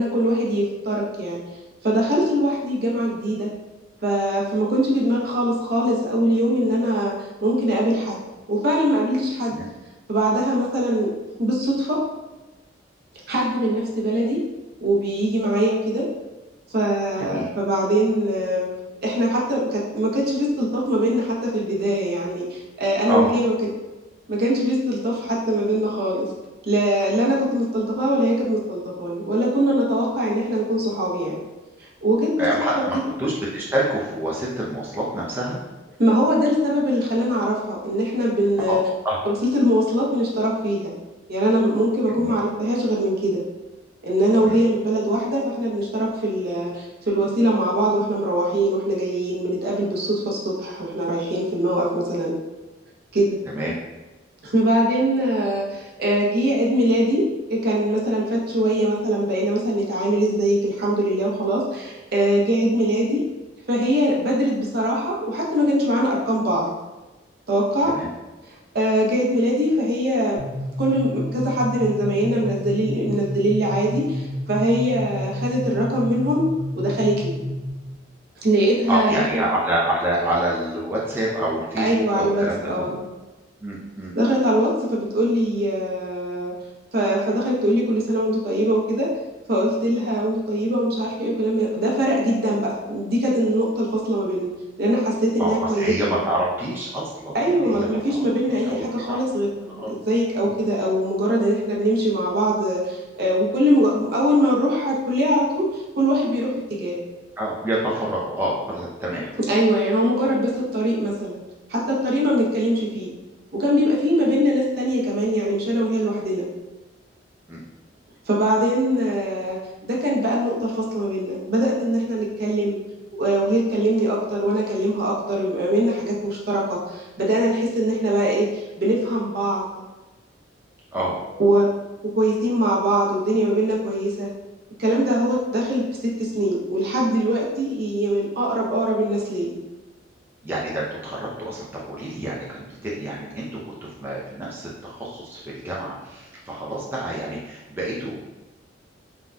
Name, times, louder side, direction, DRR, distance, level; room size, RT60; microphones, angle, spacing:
voice 1, 0.0-1.4 1.8-3.5 4.0-7.2 7.4-8.2 8.5-9.6 10.1-11.1 11.4-12.0 13.3-14.4 14.8-16.0 16.7-18.7 19.0-23.5 24.3-26.3 26.6-31.4 32.0-32.4 36.0-38.8 39.2-40.9 41.3-43.4 44.0-52.3 53.1-53.4 54.4-57.2 57.5-63.2 63.7-66.7 67.5-67.9 68.7-70.4 70.8-76.5 76.7-77.4 78.4-79.4 81.8-83.0 84.1-86.5 86.9-89.1 89.5-94.5 94.8-96.2 97.3-107.0 109.5-111.4 111.7-113.1 113.5-116.5 118.3-122.8 123.2-129.7 131.4-131.7 132.2-134.3 134.8-139.6, equal, 55° right, -3 dB, 0.7 m, -22 dB
voice 2, 17.2-17.5 23.1-23.3 32.4-35.6 38.7-39.2 42.2-42.3 44.4-44.6 53.5-53.8 67.8-68.1 78.9-83.0 83.6-84.1 95.4-98.2 98.6-99.2 99.7-100.0 100.4-100.5 107.4-109.2 117.5-117.6 130.9-131.2 140.4-148.2, right 1 dB, 10° right, -5 dB, 0.4 m, -27 dB
sound 1, 70.4-77.9, equal, 80° left, 0.8 m, -30 dB
3.4 x 2.1 x 2.4 m, 1.1 s
head